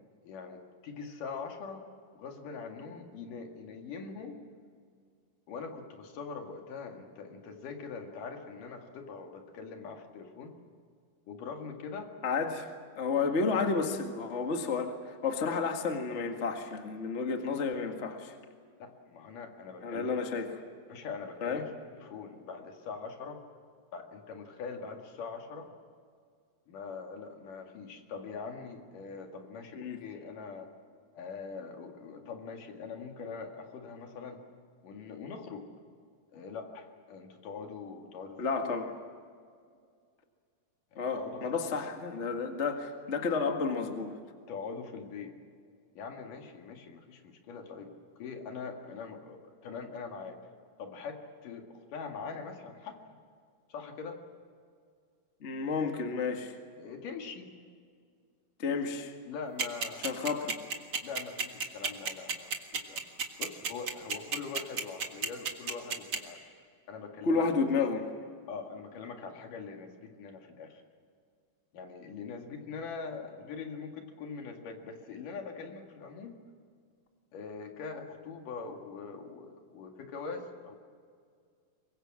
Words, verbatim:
يعني تيجي الساعة عشرة غصب عنهم ينا- ينيمهم. وانا كنت بستغرب وقتها، انت انت ازاي كده؟ انت عارف ان انا خطيبها وبتكلم معاها في التليفون، وبرغم كده. عادي. هو بيقولوا عادي، بس هو بص، هو هو بصراحة الأحسن إنه ما ينفعش، يعني من وجهة نظري ما ينفعش. لا، ما هو انا انا يعني ده اللي أنا بكلمك. شايفه. باشا انا بتكلم فاهم؟ في التليفون بعد الساعة عشرة. بع- انت متخيل بعد الساعة عشرة؟ ما لا ما فيش. طب يا عمي، آه طب ماشي مم. اوكي. انا آه طب ماشي، انا ممكن اخدها مثلا ون- ونخرج. آه لا، انتوا تقعدوا تقعدوا في لا البيت. طبعا. اه، تقعدوا ما في ده الصح، يعني ده ده ده, ده كده الأب المظبوط. تقعدوا في البيت. يا عم ماشي ماشي، مفيش مشكلة. طيب اوكي، انا انا م- تمام، انا معاك. طب هات اختها معانا مثلا حتى، صح كده؟ ممكن، ماشي. آه، تمشي. تمشي. لا ما عشان خاطرك. لا، ما فيش الكلام ده. لا لا، مفيش الكلام. بص، هو هو كل واحد وعقليات وكل واحد ودماغه. انا كل بكلمك. واحد ودماغه. اه انا بكلمك على الحاجه اللي ناسبتني انا في الاخر. يعني اللي ناسبتني انا غير اللي ممكن تكون مناسباك، بس اللي انا بكلمك في العموم. آه كخطوبه و... و... وكجواز. اه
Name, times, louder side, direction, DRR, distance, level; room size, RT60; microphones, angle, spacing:
voice 1, 0.2-1.8 2.1-4.4 5.5-10.6 11.3-12.1 18.8-20.2 20.9-21.7 21.9-23.4 23.9-25.7 26.7-30.7 31.2-34.4 34.8-35.7 36.3-38.4 40.9-41.5 44.5-45.3 46.0-47.9 48.2-50.4 50.8-53.0 53.7-54.2 56.8-57.5 59.3-60.3 61.0-63.1 63.4-66.4 66.9-67.6 68.5-70.8 71.7-76.4 77.3-80.8, left 5 dB, 75° left, 3 dB, 3.7 m, -42 dB
voice 2, 12.2-12.7 12.9-18.3 19.8-20.6 21.4-21.7 29.7-30.0 38.4-38.9 41.0-44.1 55.4-56.5 58.6-59.1 60.0-60.6 67.2-68.1, left 4 dB, 30° left, 4 dB, 1.4 m, -31 dB
sound 1, 59.6-66.2, right 5 dB, 40° right, 2.1 m, -31 dB
24.5 x 22.0 x 7.6 m, 2.1 s
omnidirectional pair, 3.9 m